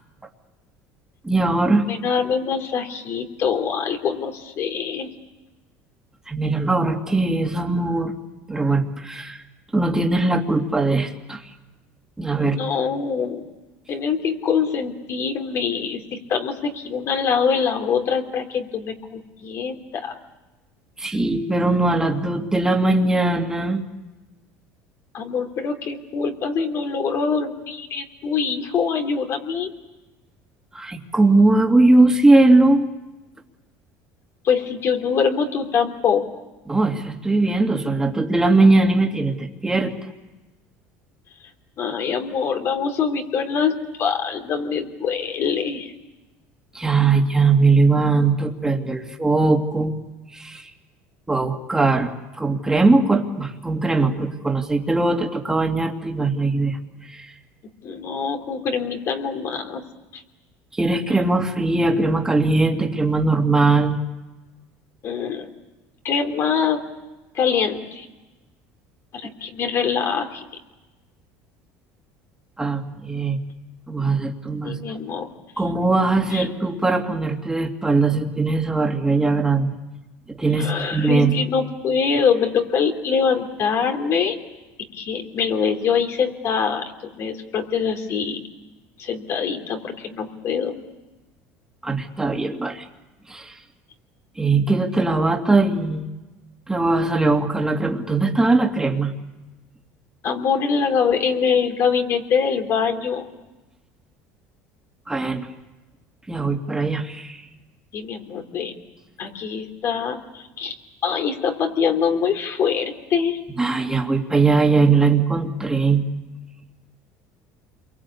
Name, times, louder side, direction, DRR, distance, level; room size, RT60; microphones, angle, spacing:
voice 1, 1.2-1.8 6.3-8.1 8.5-9.4 9.7-11.4 12.2-12.6 21.0-23.8 30.7-32.8 36.7-39.9 46.7-49.9 50.3-50.7 51.3-52.1 52.4-56.8 57.1-57.3 60.7-64.0 72.6-73.4 73.9-74.7 75.6-79.8 80.3-81.3 91.8-92.8 93.3-93.5 94.4-96.1 96.7-99.1 105.1-105.5 106.3-107.4 113.6-116.0, right 3 dB, 10° right, 3 dB, 2.6 m, -20 dB
voice 2, 1.8-5.1 12.4-13.4 13.9-20.2 25.1-29.7 34.4-36.3 41.8-45.9 57.8-59.8 60.1-60.2 65.0-65.5 66.0-66.8 67.3-68.1 69.1-70.4 74.6-75.3 76.3-76.4 80.6-84.4 84.8-88.4 89.0-90.7 100.2-103.3 107.9-108.7 109.2-110.7 111.0-113.4, left 6 dB, 50° left, 4 dB, 3.2 m, -24 dB
28.5 x 23.0 x 8.5 m, 1.1 s
supercardioid pair, 115°, 6 cm